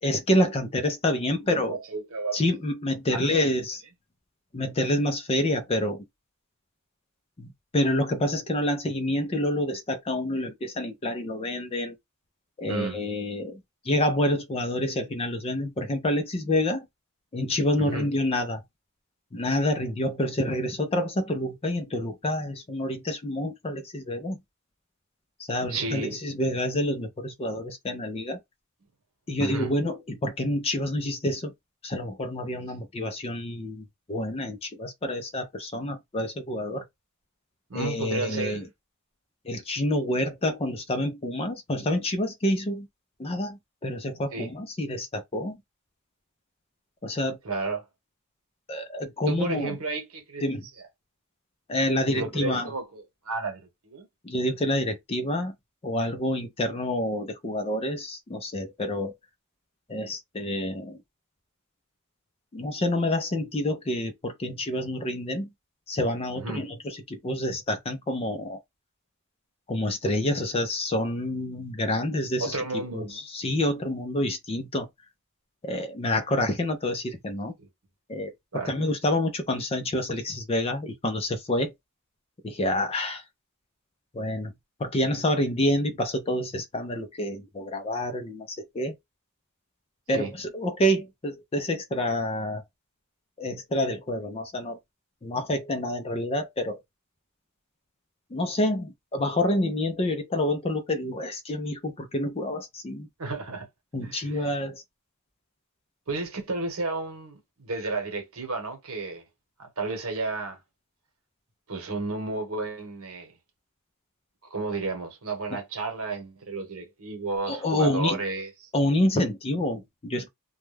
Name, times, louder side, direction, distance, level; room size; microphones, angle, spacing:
voice 1, 0.0-1.8 2.3-3.8 4.5-6.0 7.4-11.9 12.6-13.6 13.9-16.9 17.3-18.6 19.3-24.4 25.5-28.4 29.3-31.5 31.8-36.8 37.7-38.7 39.5-42.9 43.2-45.6 47.0-47.4 48.7-49.8 50.4-50.7 51.7-52.7 54.2-55.5 55.8-59.1 59.9-61.0 62.5-65.5 65.9-68.6 69.7-74.9 75.6-77.5 78.1-78.3 78.7-81.7 82.4-83.2 84.1-84.5 84.8-88.9 90.1-92.6 93.4-94.8 95.2-96.8 98.3-103.1 103.9-104.8 115.5-115.6 117.5-118.2 118.7-120.3, left 1 dB, 25° left, 0.4 m, -28 dB
voice 2, 1.4-2.5 3.1-3.2 12.7-13.0 17.8-18.1 25.7-26.2 29.4-29.7 37.7-38.6 44.3-44.5 47.4-47.8 49.3-50.4 52.0-54.1 66.3-66.6 72.4-73.2 77.6-77.7 78.5-78.7 90.1-90.3 103.2-103.7 104.0-104.5 106.1-109.2 109.6-110.6 111.7-113.3 114.5-118.7, right 3 dB, 70° right, 1.0 m, -32 dB
2.2 x 2.1 x 3.2 m
head